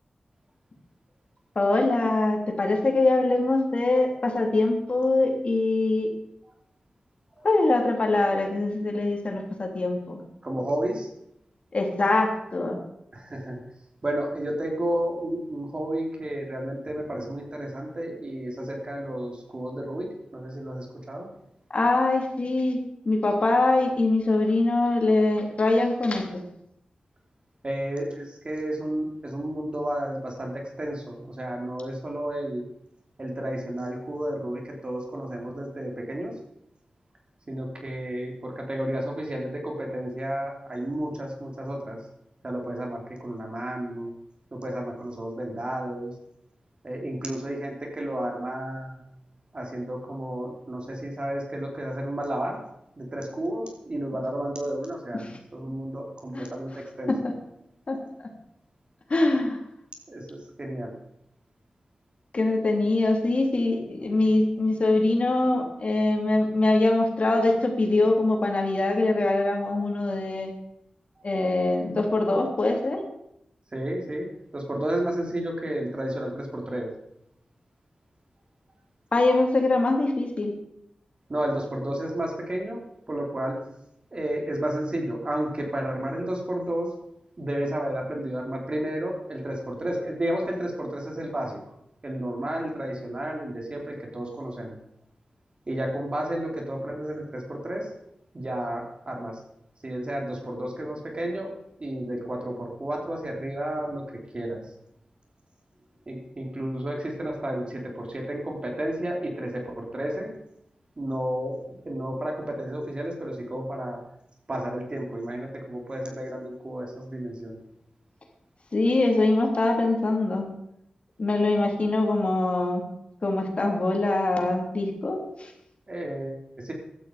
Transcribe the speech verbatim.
Hola, ¿te parece que hoy hablemos de pasatiempo y... ¿Cuál es la otra palabra que se le dice a los pasatiempos? Como hobbies. Exacto. Bueno, yo tengo un, un hobby que realmente me parece muy interesante y es acerca de los cubos de Rubik. No sé si lo has escuchado. Ay, sí, mi papá y, y mi sobrino le rayan con eso. Eh, es que es un, es un mundo ba- bastante extenso, o sea, no es solo el, el tradicional cubo de Rubik que todos conocemos desde pequeños, sino que por categorías oficiales de competencia hay muchas, muchas otras. O sea, lo puedes armar que con una mano, lo puedes armar con los ojos vendados. Eh, incluso hay gente que lo arma haciendo como, no sé si sabes qué es lo que es hacer un malabar de tres cubos y los van armando de una, o sea, es un mundo completamente extenso. Eso es genial. Qué detenido, sí, sí. Mi, mi sobrino eh, me, me había mostrado, de hecho pidió como para Navidad que le regaláramos uno de eh, dos por dos, ¿puede ser? Sí, sí. Dos por dos es más sencillo que el tradicional tres por tres. Ay, yo pensé que era más difícil. No, el dos por dos es más pequeño, por lo cual eh, es más sencillo. Aunque para armar el dos por dos debes haber aprendido a armar primero el tres por tres. Eh, Digamos que el tres por tres es el básico, el normal, el tradicional, el de siempre, el que todos conocemos. Y ya con base en lo que tú aprendes en el tres por tres, ya armas, si bien sea el dos por dos que es más pequeño, y del cuatro por cuatro hacia arriba lo que quieras. In- Incluso existen hasta el siete por siete en competencia y trece por trece, no, no para competencias oficiales, pero sí como para pasar el tiempo. Imagínate cómo puede ser de grande un cubo de esas dimensiones. Sí, eso mismo estaba pensando. Me lo imagino como, como estas bolas disco. Eh, sí,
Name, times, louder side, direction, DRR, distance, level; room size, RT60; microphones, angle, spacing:
voice 1, 1.5-6.1 7.4-10.2 11.7-12.8 21.7-22.8 23.0-26.4 55.2-55.3 56.3-56.5 57.9-58.3 59.1-59.6 62.3-70.5 71.2-73.0 79.1-80.5 118.7-120.5 121.2-122.8 123.2-125.5, left 2 dB, 55° left, 2 dB, 3.3 m, -23 dB
voice 2, 10.4-11.1 13.1-13.6 14.0-20.1 20.3-21.3 27.6-32.6 33.2-36.3 37.5-42.0 42.4-44.1 44.5-46.1 46.8-49.0 49.5-52.6 53.0-57.1 60.1-60.9 73.7-76.9 81.3-82.8 83.1-83.5 84.1-86.9 87.4-91.6 92.0-94.8 95.7-97.9 98.3-99.4 99.8-101.5 101.8-104.0 104.3-104.7 106.1-110.3 111.0-114.0 114.5-117.6 125.9-126.7, right 1 dB, 40° right, 0 dB, 4.4 m, -32 dB
16.0 x 12.5 x 5.2 m, 0.79 s
cardioid pair, 60°, 3 cm